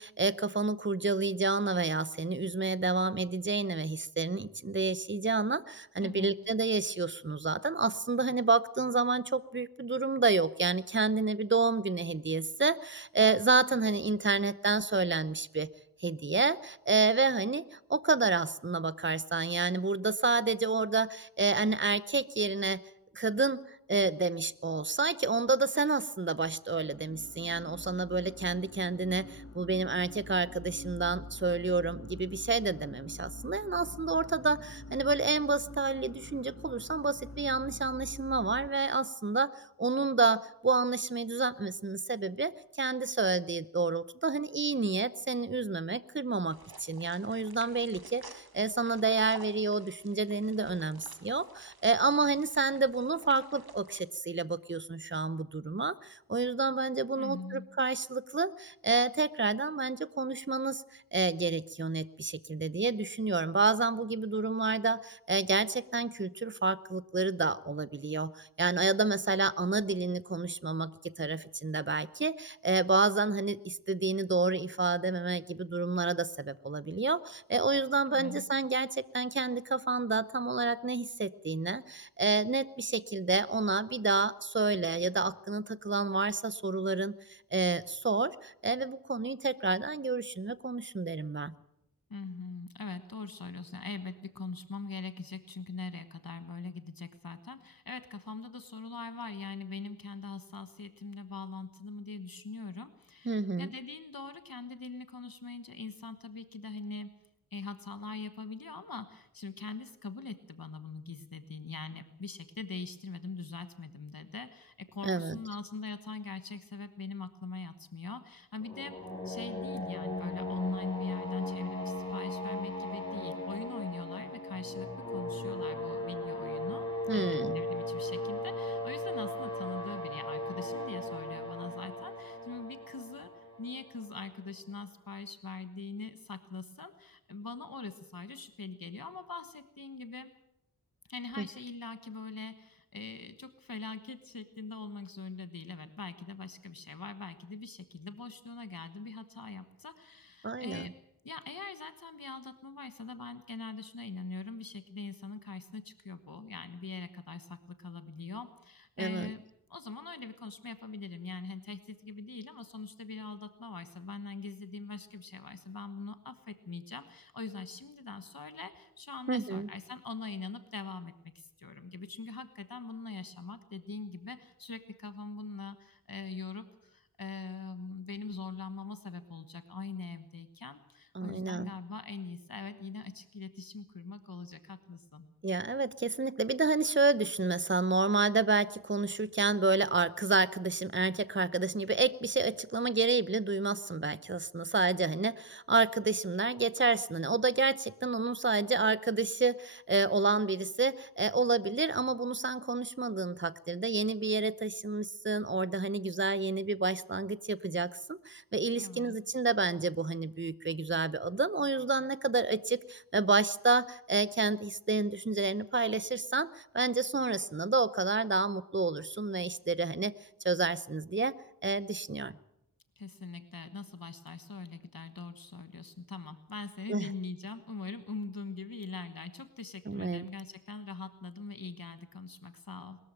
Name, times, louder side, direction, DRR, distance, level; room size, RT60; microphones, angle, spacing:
voice 1, 0.0-15.7 16.0-22.8 23.1-23.6 23.9-39.5 39.8-60.8 61.1-91.5 103.3-103.7 115.0-115.4 127.1-127.6 141.4-141.5 150.4-150.9 159.0-159.3 169.3-169.7 181.1-181.7 185.4-220.1 220.4-221.3 221.6-222.3 226.9-227.1 229.9-230.3, right 3 dB, 30° right, 18 dB, 0.8 m, -29 dB
voice 2, 6.0-6.4 57.1-57.7 78.0-78.5 92.1-107.1 107.5-119.0 119.2-126.9 127.1-133.3 133.6-140.3 141.1-150.9 151.2-159.4 159.7-185.3 208.7-209.2 223.0-233.0, left 4 dB, 70° left, 11 dB, 1.3 m, -43 dB
sound 1, 26.8-38.7, left 2 dB, 40° left, 1.6 m, -47 dB
sound 2, 46.5-54.0, right 3 dB, 85° right, 1.8 m, -52 dB
sound 3, 118.6-134.4, left 1 dB, 10° left, 7.3 m, -37 dB
21.5 x 14.0 x 8.8 m, 0.80 s
wide cardioid pair, 45°, 36 cm